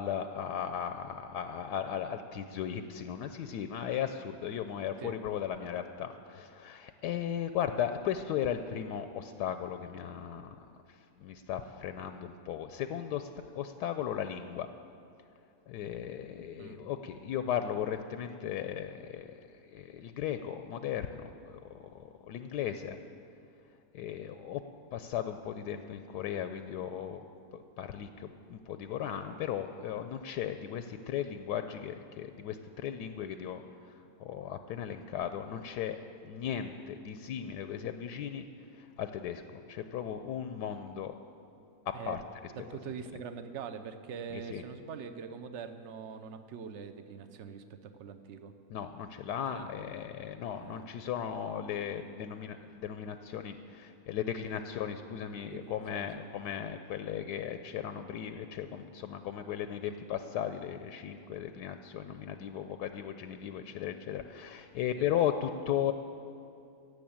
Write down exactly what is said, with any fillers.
a- a- a- a- a- al tizio Y. Sì, sì, ma è assurdo, io mo ero fuori Sì. proprio dalla mia realtà. E guarda, questo era il primo ostacolo che mi ha- mi sta frenando un po'. Secondo ost- ostacolo, la lingua. Eh, Mm. ok, io parlo correntemente eh, il greco moderno, o l'inglese. E ho passato un po' di tempo in Corea, quindi ho parlicchio un po' di coreano, però eh, non c'è di questi tre linguaggi che, che- di queste tre lingue che ti ho, ho appena elencato, non c'è niente di simile che si avvicini al tedesco, c'è proprio un mondo a Eh, parte dal rispetto al punto di vista tedesco. grammaticale, Sì, perché se sì. non sbaglio il greco moderno non ha più le declinazioni rispetto a quello antico. No, non ce Ce l'ha, n'ha? eh, no, non ci sono le denomina- denominazioni e le declinazioni, scusami, Declinazioni, come, sì. come quelle che c'erano prima, cioè, com- insomma, come quelle nei tempi passati, le cinque declinazioni, nominativo, vocativo, genitivo, eccetera, eccetera. E Sì. però tutto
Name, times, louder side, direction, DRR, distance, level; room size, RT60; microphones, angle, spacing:
voice 1, 0.0-14.7 15.7-23.0 23.9-24.6 24.9-27.2 27.5-38.4 38.7-41.1 41.9-42.2 44.3-44.6 48.7-65.9, left 9 dB, 80° left, 9 dB, 1.1 m, -36 dB
voice 2, 42.5-48.5 49.5-49.7 50.5-50.9 54.4-54.6 55.4-56.3 65.0-65.1, right 6 dB, 55° right, 9 dB, 0.9 m, -43 dB
16.5 x 6.7 x 8.7 m, 2.6 s
omnidirectional pair, 1.8 m